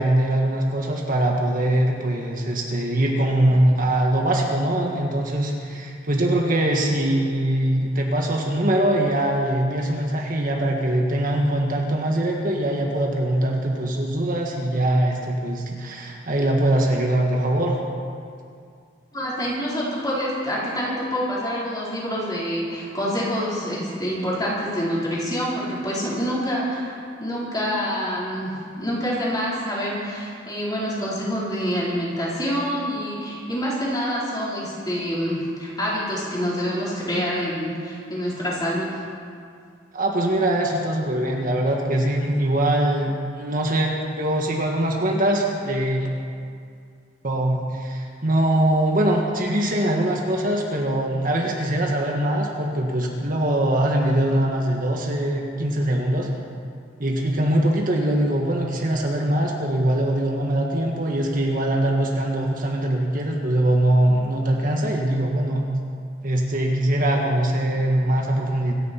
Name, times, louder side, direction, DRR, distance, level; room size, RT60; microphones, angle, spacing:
voice 1, 0.0-17.8 39.9-46.1 47.2-56.3 57.0-65.7 66.2-68.7, right 1 dB, 45° right, 0 dB, 1.7 m, -22 dB
voice 2, 19.1-39.0, equal, 20° left, -7 dB, 4.6 m, -26 dB
26.0 x 11.0 x 4.6 m, 2.3 s
head